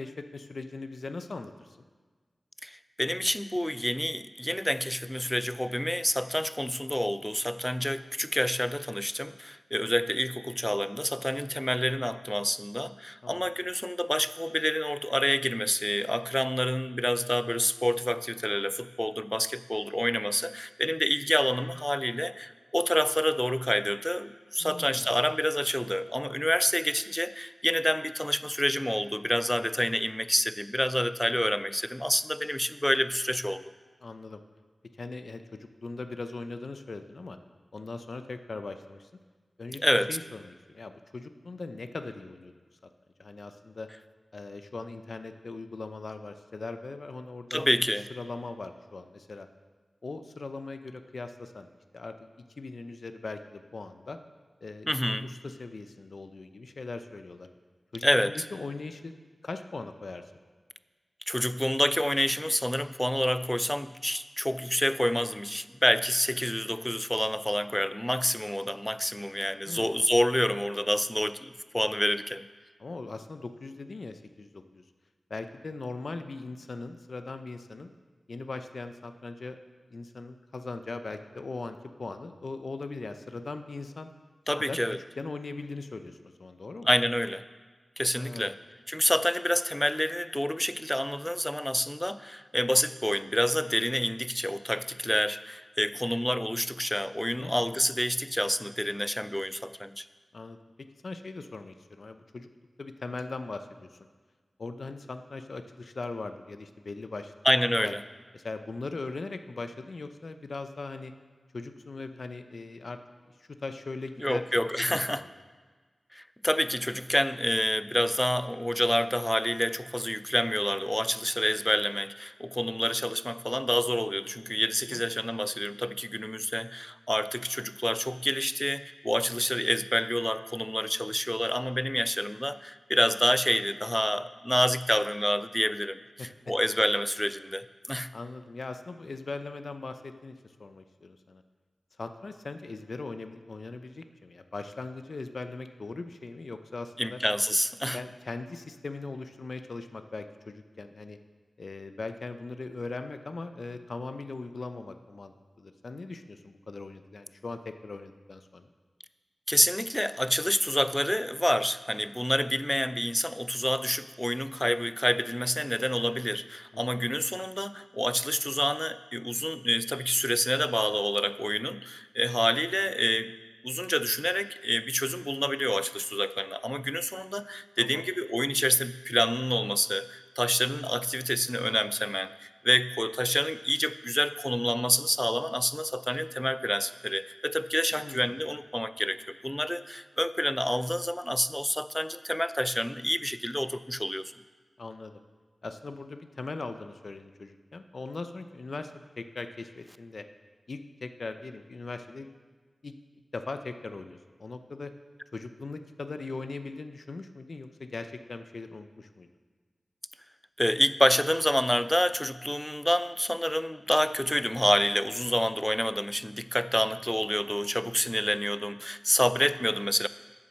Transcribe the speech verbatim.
Keşfetme sürecini bize nasıl anlatırsın? Benim için bu yeni yeniden keşfetme süreci hobimi satranç konusunda oldu. Satranca küçük yaşlarda tanıştım. Eee, özellikle ilkokul çağlarında satrancın temellerini attım aslında. Ama Tamam. günün sonunda başka hobilerin orta araya girmesi, akranların biraz daha böyle sportif aktivitelerle futboldur, basketboldur oynaması benim de ilgi alanımı hâliyle o taraflara doğru kaydırdı. Satrançla Hımm. aram biraz açıldı ama üniversiteye geçince yeniden bir tanışma sürecim oldu. Biraz daha detayına inmek istediğim, biraz daha detaylı öğrenmek istediğim. Aslında benim için böyle bir süreç oldu. Anladım. Peki, hani, eee, çocukluğunda biraz oynadığını söyledin ama ondan sonra tekrar başlamışsın. Öncelikle şeyi Evet. sormak istiyorum. Ya, bu çocukluğunda ne kadar iyi oynuyordun bu satrancı? Hani, aslında, eee, şu an internette uygulamalar var, siteler ve var. Hani, orada Tabii bir ki. sıralama var şu an mesela. O sıralamaya göre kıyaslasan, işte, artık iki binin üzeri belki de puanda, eee, Hı işte, hı. usta seviyesinde oluyor gibi şeyler söylüyorlar. Evet. Çocukluğundaki oynayışı kaç puana koyarsın? Çocukluğumdaki oynayışımı sanırım puan olarak koysam ç çok yükseğe koymazdım hiç. Belki sekiz yüz dokuz yüz falana falan koyardım. Maksimum o da, maksimum yani. Zo Hımm. zorluyorum orada da aslında o puanı verirken. Ama o aslında dokuz yüz dedin ya, sekiz yüz dokuz yüz. Belki de normal bir insanın, sıradan bir insanın, yeni başlayan satranca insanın kazanacağı belki de o anki puanı o o olabilir. Yani sıradan bir insan Tabii ki, kadar evet. küçükken oynayabildiğini söylüyorsun o zaman, doğru mu? Aynen öyle. Kesinlikle. Ha. Çünkü satrancın biraz temellerini doğru bir şekilde anladığın zaman aslında, eee, basit bir oyun. Biraz da derine indikçe, o taktikler, eee, konumlar oluştukça, Hı oyunun hı. algısı değiştikçe aslında derinleşen bir oyun satranç. Anladım. Peki, sana şeyi de sormak istiyorum. Hani, bu çocuklukta bir temelden bahsediyorsun. Orada, hani, satrançta açılışlar vardır ya da, işte, belli başlı Aynen taktikler. öyle. Mesela bunları öğrenerek mi başladın yoksa biraz daha, hani, çocuksun ve, hani, eee, artık şu taş şöyle gider Yok, yok. dediğin gibi mi? Tabii ki çocukken, eee, biraz daha hocalar da hâliyle çok fazla yüklenmiyorlardı. O açılışları ezberlemek, o konumları çalışmak falan daha zor oluyordu. Çünkü yedi Hı sekiz hı. yaşlarından bahsediyorum. Tabii ki günümüzde artık çocuklar çok gelişti. Bu açılışları ezberliyorlar, konumları çalışıyorlar ama benim yaşlarımda biraz daha şeydi, daha nazik davranıyorlardı diyebilirim o ezberleme sürecinde. Anladım. Ya, aslında bu ezberlemeden bahsettiğin için sormak istiyorum sana. Satranç sence ezbere oynayabil oynanabilecek bir şey mi? Ya, başlangıcı ezberlemek doğru bir şey mi yoksa aslında İmkânsız. ken kendi sistemini oluşturmaya çalışmak belki çocukken, hani, eee, belki, hani, bunları öğrenmek ama, eee, tamamıyla uygulamamak mı mantıklıdır? Sen ne düşünüyorsun bu kadar oynadık yani şu an tekrar oynadıktan sonra? Kesinlikle açılış tuzakları var. Hani, bunları bilmeyen bir insan o tuzağa düşüp oyunun kaybı kaybedilmesine neden olabilir. Hı Ama hı. günün sonunda o açılış tuzağını, eee, uzun, eee, tabii ki süresine de bağlı olarak oyunun, eee, hâliyle, eee, uzunca düşünerek, eee, bir çözüm bulunabiliyor o açılış tuzaklarına. Ama günün sonunda dediğim Tamam. gibi oyun içerisinde bir planının olması, taşların aktivitesini önemsemen ve ko taşların iyice güzel konumlanmasını sağlaman aslında satrancın temel prensipleri ve tabii ki de şah güvenliğini de Hımm. unutmamak gerekiyor. Bunları ön plana aldığın zaman aslında o satrancın temel taşlarını iyi bir şekilde oturtmuş oluyorsun. Anladım. Aslında burada bir temel aldığını söyledin çocukken. Ondan sonraki üniversitede tekrar keşfettiğinde ilk tekrar diyelim ki üniversitede ilk ilk defa tekrar oynuyorsun. O noktada çocukluğundaki kadar iyi oynayabildiğini düşünmüş müydün yoksa gerçekten bir şeyleri unutmuş muydun? Eee, ilk başladığım zamanlarda çocukluğumdan sanırım daha kötüydüm hâliyle. Uzun zamandır oynamadığım için dikkat dağınıklığı oluyordu, çabuk sinirleniyordum, sabretmiyordum mesela.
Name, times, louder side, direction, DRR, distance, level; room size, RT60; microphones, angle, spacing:
voice 1, 0.0-1.8 13.2-13.5 24.6-25.2 34.0-34.4 34.9-37.4 37.7-39.1 39.6-39.8 40.1-42.5 43.2-43.9 44.3-47.7 48.1-49.5 50.0-51.7 51.9-52.1 52.6-54.2 54.6-57.5 57.9-59.1 59.4-60.2 69.6-70.0 72.8-74.8 75.3-77.9 78.3-79.6 79.9-84.1 84.6-86.9 88.1-88.6 97.3-97.5 100.3-100.6 101.0-102.5 102.8-104.1 104.6-107.3 107.8-107.9 108.3-111.1 111.5-113.0 113.4-114.5 114.8-115.3 124.9-125.0 136.2-136.3 138.1-140.3 140.6-141.4 142.0-147.2 147.9-151.2 151.6-158.7 166.9-167.0 177.8-178.0 187.9-188.4 194.8-195.2 195.6-198.9 199.2-200.2 200.7-202.3 202.8-202.9 203.3-204.9 205.3-209.3, left 3 dB, 65° left, 8 dB, 0.6 m, -40 dB
voice 2, 2.6-33.7 39.8-40.2 47.5-48.1 54.9-55.3 58.0-58.3 61.3-72.5 84.5-85.0 86.9-87.4 88.0-88.6 88.9-100.0 107.4-108.0 114.2-115.2 116.1-138.1 147.0-148.0 159.5-173.3 173.6-194.3 210.6-220.1, equal, 10° left, 14 dB, 0.4 m, -28 dB
8.8 x 7.1 x 6.4 m, 1.4 s
wide cardioid pair, 70°, 0 cm